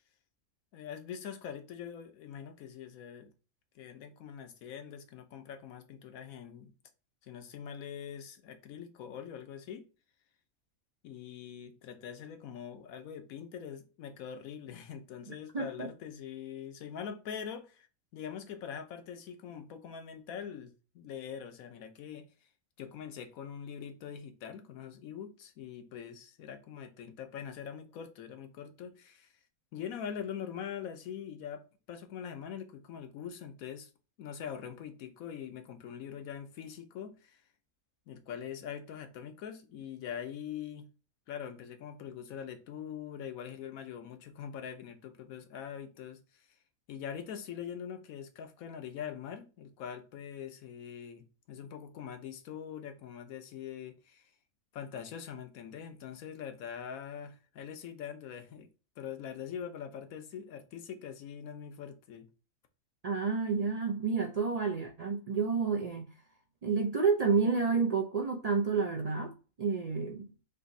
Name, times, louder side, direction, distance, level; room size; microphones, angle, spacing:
voice 1, 0.7-3.3 3.7-6.7 7.2-9.9 11.0-17.9 18.1-22.3 22.8-29.3 29.7-31.6 31.9-33.9 34.2-37.4 38.1-40.9 41.3-46.5 46.9-54.3 54.7-58.7 59.0-62.3, left 8 dB, 80° left, 1.1 m, -43 dB
voice 2, 15.5-15.9 63.0-66.1 66.6-69.3 69.6-70.3, right 5 dB, 60° right, 0.4 m, -30 dB
3.3 x 2.7 x 4.0 m
omnidirectional pair, 1.4 m